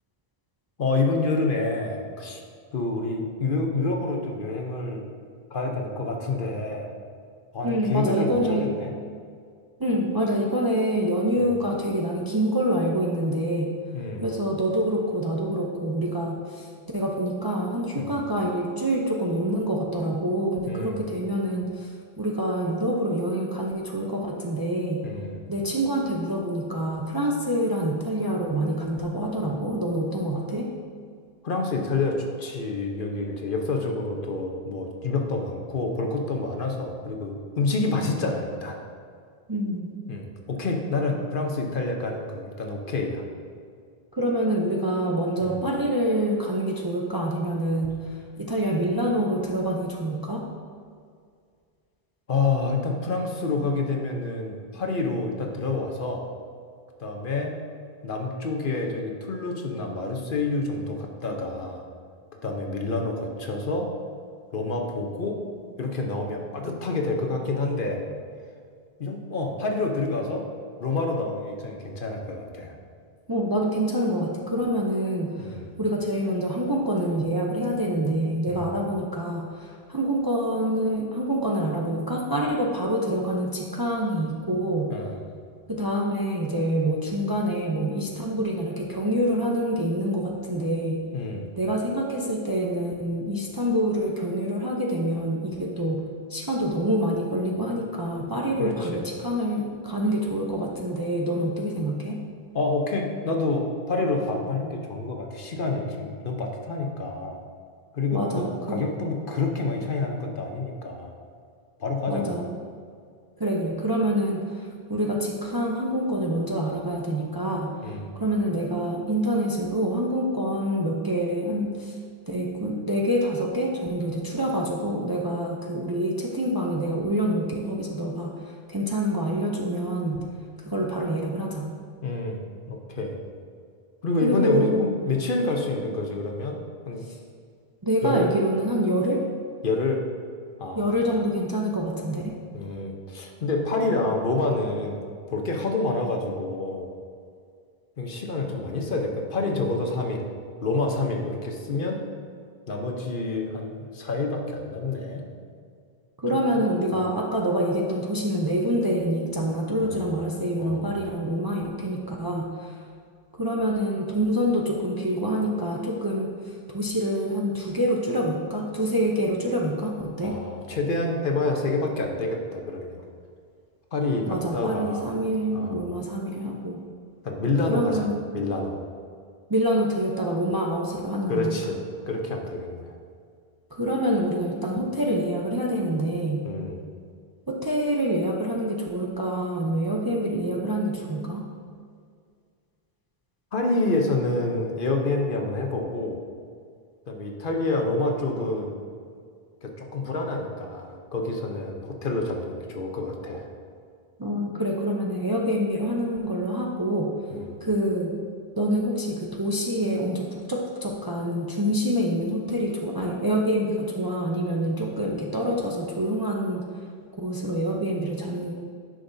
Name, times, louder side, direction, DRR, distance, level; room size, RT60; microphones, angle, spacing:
voice 1, 0.8-2.4 2.7-5.1 5.5-6.9 7.5-8.9 13.9-14.3 17.9-18.2 20.7-21.0 25.0-25.4 31.4-38.8 40.1-43.2 45.4-45.6 52.3-56.3 57.0-57.5 58.0-61.8 62.4-63.9 64.5-65.4 65.8-68.0 69.0-70.4 70.8-72.8 75.4-75.7 78.5-78.7 84.9-85.2 91.1-91.5 98.6-99.0 102.5-107.4 107.9-111.1 111.8-112.4 117.8-118.1 132.0-132.4 132.7-133.2 134.0-136.6 136.8-137.0 138.0-138.3 139.6-140.0 140.6-140.9 142.5-145.0 145.3-146.9 148.0-150.3 150.6-152.0 152.7-155.2 156.9-157.0 159.8-160.0 160.6-161.0 170.2-173.0 173.9-175.1 175.5-175.9 177.2-178.1 178.3-178.8 181.3-181.8 182.1-182.9 186.4-186.8 193.5-196.2 197.1-198.8 199.6-203.4 207.3-207.6, left 3 dB, 60° left, 1 dB, 1.0 m, -28 dB
voice 2, 7.6-8.7 9.8-13.7 14.2-16.7 16.9-21.9 22.2-25.0 25.5-30.7 39.5-39.9 44.1-50.4 73.3-84.9 85.7-91.0 91.6-102.2 108.1-108.8 112.1-112.5 113.4-122.0 122.3-130.2 130.6-131.7 134.2-134.8 137.1-137.2 137.8-139.2 140.7-142.3 156.2-162.8 163.3-170.3 174.3-176.8 177.7-178.2 179.5-181.7 183.7-186.5 187.5-191.5 204.2-207.1 207.6-208.2 208.6-216.7 217.2-218.5, right 1 dB, 25° right, -2 dB, 0.6 m, -26 dB
10.0 x 6.3 x 2.7 m, 2.1 s
omnidirectional pair, 1.0 m